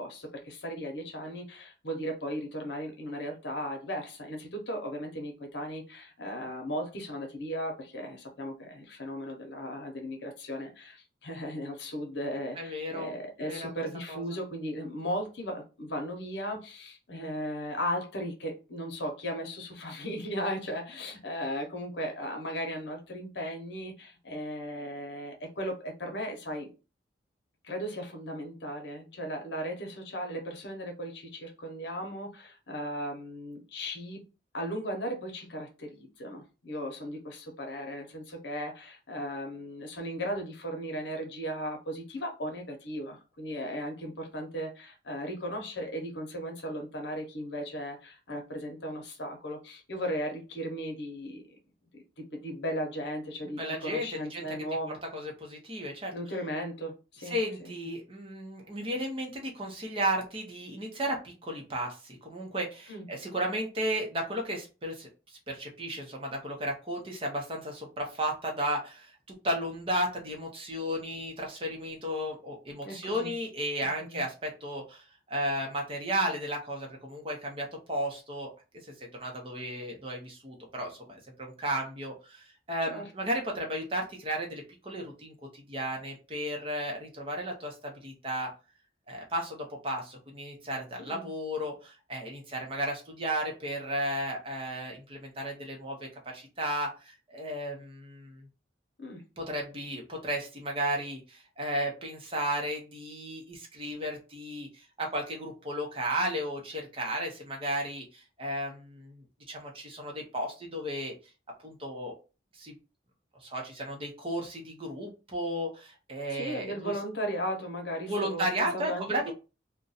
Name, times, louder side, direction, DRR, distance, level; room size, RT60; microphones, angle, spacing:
voice 1, 0.0-26.7 27.6-34.2 34.5-51.4 51.9-55.0 56.1-57.7 62.9-63.1 72.8-73.3 74.0-74.2 82.9-83.1 91.1-91.3 99.0-99.2 116.3-119.3, equal, 65° left, 3 dB, 0.9 m, -36 dB
voice 2, 12.6-13.1 13.4-13.7 14.1-14.2 53.4-56.1 57.2-65.1 65.5-69.1 69.4-78.5 79.0-88.5 89.1-96.0 96.3-98.5 99.4-111.1 111.6-112.1 112.5-112.8 113.4-116.9 118.0-119.3, right 1 dB, 30° right, 1 dB, 0.7 m, -34 dB
2.5 x 2.2 x 3.9 m, 0.31 s
head